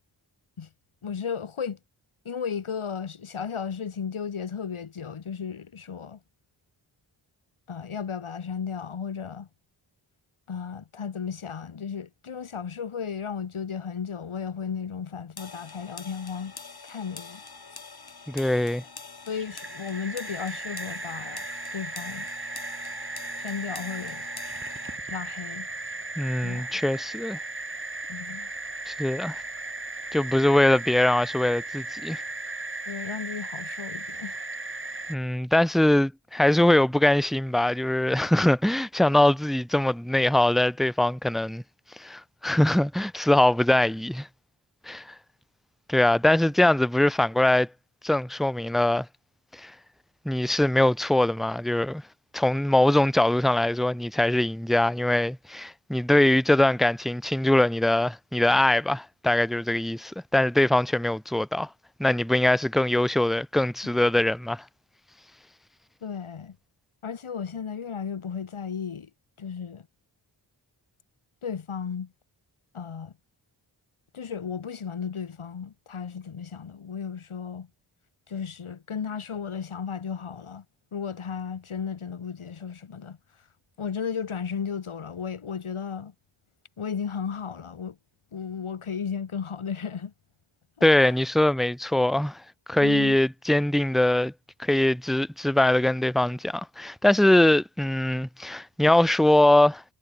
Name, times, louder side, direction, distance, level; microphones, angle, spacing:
voice 1, 1.0-1.8 2.2-6.2 7.7-9.5 10.5-16.5 16.9-17.4 19.3-21.4 21.7-22.3 23.4-24.2 25.1-25.7 26.4-26.8 28.1-28.5 32.9-34.4 63.8-64.0 66.0-66.6 67.0-69.1 69.4-69.9 71.4-72.1 72.7-73.1 74.1-77.7 78.3-80.6 80.9-83.2 83.8-86.1 86.8-88.0 88.3-90.1 90.8-91.1 92.8-93.2, left 6 dB, 90° left, 6.1 m, -34 dB
sound 1, 15.4-25.0, left 4 dB, 50° left, 7.9 m, -44 dB
voice 2, 18.3-18.8 26.2-27.4 28.9-29.4 30.1-32.2 35.1-41.6 42.0-44.3 44.9-45.0 45.9-47.7 48.0-49.1 49.5-49.7 50.2-52.0 52.3-61.7 62.0-64.6 90.8-92.4 92.7-94.3 94.6-99.8, left 1 dB, ahead, 0.7 m, -22 dB
sound 2, 19.3-35.2, right 2 dB, 25° right, 4.9 m, -36 dB
wide cardioid pair, 110°, 48 cm